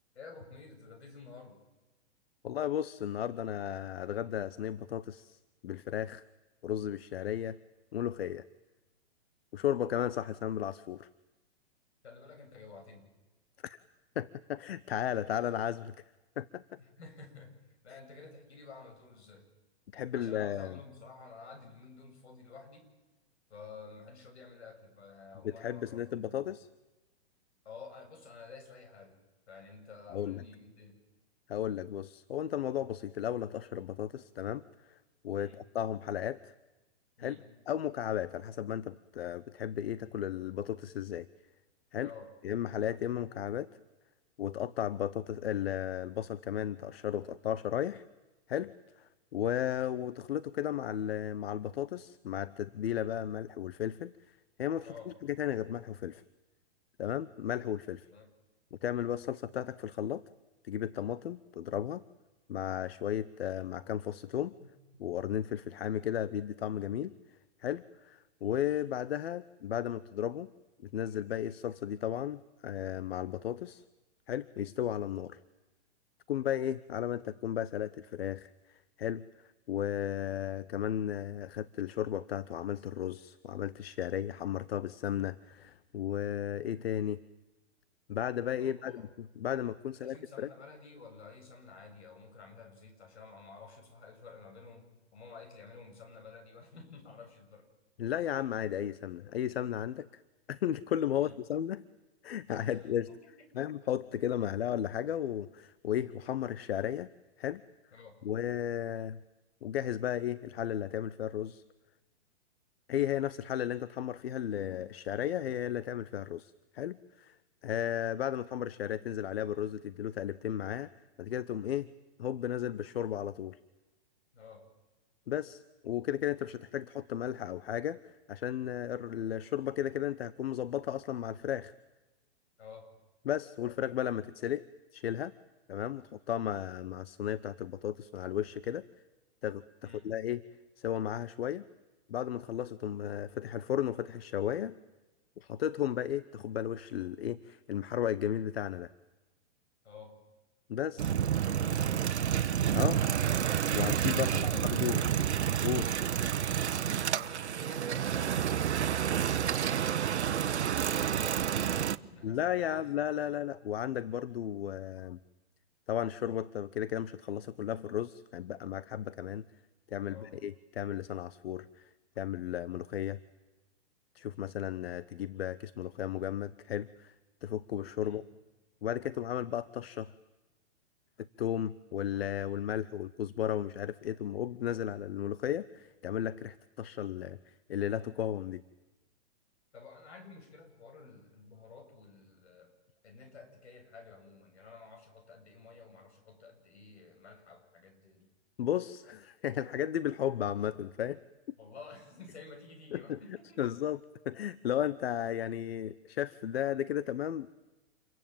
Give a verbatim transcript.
ايه يا ابو حميد اتغديت النهارده؟ والله بص النهارده انا هتغدى صينيه بطاطس بالفراخ ورز بالشعريه وملوخيه وشوربه كمان، صح، لسان بالعصفور. خلي بالك انت جوعتني. تعالى تعالى انا عازمك. لا انت كده تحكي لي بقى عملتهم ازاي. بتحب عشان ال انا عاوز اعملهم بصراحه، انا قاعد اليومين دول فاضي لوحدي، فمحدش راضي يعمل لي اكل فهم بتحب صينيه اجرب. البطاطس؟ اه انا بص انا دايس في اي حاجه، يعني انت هقول قول لي لك ايه الدنيا. هقول لك بص، هو انت الموضوع بسيط. الاول هتقشر البطاطس، تمام، امم. وتقطعهم حلقات، حلو، امم. او مكعبات على حسب ما انت بت... بتحب ايه تاكل البطاطس ازاي، حلو. اه. يا اما حلقات يا اما مكعبات. وتقطع البطاطس ال- البصل كمان تقشره وتقطعه شرايح، حلو. و... وتخلطه كده مع ال... مع البطاطس مع التتبيله بقى، ملح والفلفل. هي ما تحطلوش اه. حاجه تانية غير ملح وفلفل، تمام، ملح والفلفل. تمام. وتعمل بقى الصلصه بتاعتك في الخلاط. تجيب الطماطم تضربها مع شويه آه، مع كام فص توم وقرنين فلفل حامي كده، بيدي طعم جميل، حلو. وبعدها بعد ما بتضربه بتنزل باقي الصلصه دي طبعا آه، مع البطاطس، حلو، يستوي على النار. تكون بقى ايه على ما انت تكون بقى سلقت الفراخ، حلو. وكمان آه، خدت الشوربة بتاعته وعملت الرز وعملت الشعرية حمرتها بالسمنة. وايه تاني؟ بعد بقى ايه بعد ما اه. تكون- بعد ما تكون سلقت لازم الفراخ. سمنه بلدي ولا اي سمنه عادي، او ممكن اعملها بزيت؟ عشان انا ما اعرفش بصراحه ايه الفرق ما بينهم، وماما قالت لي اعملهم بسمنه بلدي وانا ما اعرفش الفرق. لا يا عم عادي، اي سمنة اي سمنة عندك. كل ما هو اسمه سمنة. عادي قشطة. فاهم، حط كده معلقة ولا حاجة و... وايه وحمر الشعرية، حلو. اه. و... وجهز بقى ايه الحلة اللي هتعمل فيها الرز. هي هي نفس الحلة اللي انت تحمر فيها ال- الشعرية، هي هي اللي تعمل فيها الرز، حلو. آه بعد ما تحمر الشعرية تنزل عليها بالرز، تديله تقلبتين معاه، بعد كده تقوم ايه هوب نازل بالشوربة على طول. اه. بس وكده كده انت مش هتحتاج تحط ملح او حاجة، عشان آه، الشوربة كده كده انت هتكون مظبطها اصلا مع الفراخ. اه. بس والفراخ بقى لما تتسلق تشيلها، تمام، وتحطها مع مع الصينية بتاعت البطاطس مع الوش كده. تاخد تاخد لها ايه سوا معاها شوية. بعد ما تخلصوا تقوم آه، فاتح الفرن وفاتح الشواية، وحاططهم بقى ايه تاخد بقى الوش الايه المحروق الجميل بتاعنا ده. اه. بس. اه. وهتسيب بقى قول قول. انا لا يا سامع عم، لا لا لا لا، وعندك برضو آه، طبعا الشوربه انت كده كده مش هتخلصها كلها في الرز، هيبقى معاك حبه كمان. تعمل بقى اه. ايه تعمل لسان عصفور، تعمل آه، ملوخيه. تشوف مثلا آه، تجيب آه، كيس ملوخيه مجمد، حلو، تفكه بالشوربه. امم. وبعد كده تقوم عامل بقى الطشه، التوم وال- والملح والكزبره ومش عارف ايه، تقوم هوب نازل على الملوخيه، تعمل لك ريحه الطشه اللي اللي لا تقاوم دي. طب انا عندي مشكله في حوار ال- البهارات وال ان انت تكايل حاجه عموما، يعني انا ما اعرفش احط قد ايه ميه وما اعرفش احط قد ايه ملح او حاجات زي دي. بص، الحاجات دي بالحب عامة، فاهم. والله زي ما تيجي تيجي بقى. بالظبط. لو انت يعني شايف ده ده كده تمام،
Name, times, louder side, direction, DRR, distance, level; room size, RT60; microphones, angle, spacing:
voice 1, 0.1-1.6 12.0-13.1 16.8-17.6 17.8-19.5 20.1-22.9 23.5-26.5 27.6-29.2 29.5-30.9 35.3-35.6 37.2-37.5 42.0-42.3 54.8-55.1 58.1-58.3 64.6-64.7 64.9-65.0 88.6-88.9 89.9-97.7 101.1-101.4 102.7-103.7 107.9-108.2 124.3-124.7 132.6-133.0 139.8-140.1 149.8-150.2 151.5-152.4 154.2-155.2 157.0-163.0 163.2-163.4 170.1-170.4 178.0-178.3 189.7-192.7 193.0-198.3 201.6-203.6, left 4 dB, 80° left, 6 dB, 8.0 m, -51 dB
voice 2, 2.4-6.2 6.6-7.6 7.9-8.4 9.5-11.1 13.6-13.8 14.2-16.0 16.4-16.8 17.9-18.0 19.9-20.8 25.4-26.7 30.1-30.4 31.5-34.6 34.9-35.0 35.2-36.5 37.2-37.3 37.7-41.3 41.9-42.1 42.4-43.7 44.4-48.0 48.5-56.2 57.0-58.1 58.8-60.2 60.6-62.0 62.5-64.5 65.0-67.1 67.6-70.5 70.8-73.8 74.3-75.4 76.3-78.5 79.0-79.3 79.7-87.2 88.1-89.0 89.4-90.5 98.0-100.2 100.5-101.8 102.2-103.1 103.5-107.1 107.4-107.6 108.2-109.2 109.6-111.6 112.9-117.4 117.6-120.9 121.2-121.9 122.2-123.6 125.3-131.7 133.3-134.7 134.9-135.3 135.7-138.8 139.4-139.6 140.0-140.4 140.8-141.6 142.1-144.8 145.4-148.9 150.7-151.1 152.7-153.0 153.7-155.0 155.6-156.0 162.2-165.2 165.9-169.5 169.9-171.9 172.2-173.2 174.1-177.1 177.4-178.2 178.8-180.1 181.2-188.6 198.6-201.2 201.5-201.6 202.9-203.2 203.6-204.0 204.3-207.5, left 10 dB, 65° left, 17 dB, 1.0 m, -34 dB
sound 1, 151.0-162.0, right 9 dB, 80° right, 1.1 m, -29 dB
28.0 x 23.0 x 9.1 m, 1.1 s
hypercardioid pair, 145°, 33 cm